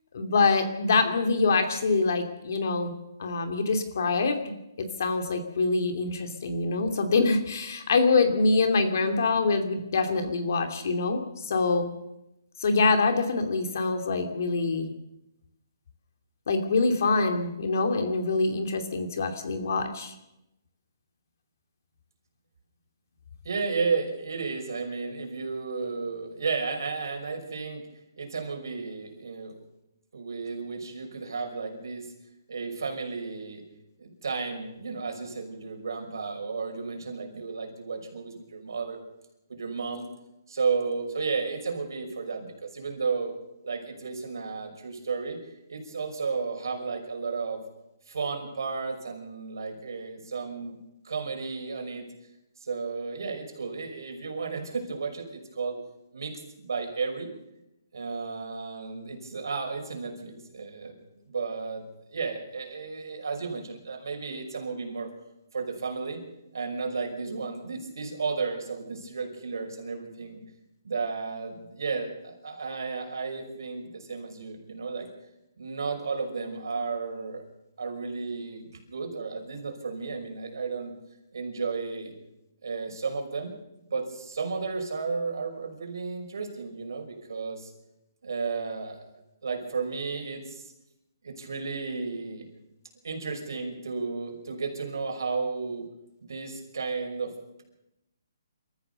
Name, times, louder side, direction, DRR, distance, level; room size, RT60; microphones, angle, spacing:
voice 1, 0.1-4.4 4.8-11.9 12.6-14.9 16.5-20.1, left 3 dB, 45° left, 6 dB, 2.7 m, -25 dB
voice 2, 23.4-27.8 28.2-29.6 30.1-32.1 32.5-33.6 34.0-39.0 39.5-40.1 40.5-43.3 43.6-45.4 45.7-47.6 48.1-50.8 51.0-52.1 52.6-55.8 56.1-57.3 57.9-60.9 61.2-61.8 62.1-65.1 65.5-66.2 66.5-70.4 70.8-75.1 75.6-77.4 77.8-80.9 81.3-82.1 82.6-83.5 83.9-87.7 88.2-89.0 89.4-90.7 91.2-92.5 93.0-95.9 96.2-97.3, right 4 dB, 70° right, 3 dB, 5.7 m, -33 dB
26.5 x 14.0 x 6.9 m, 0.91 s
hypercardioid pair, 175°, 2 cm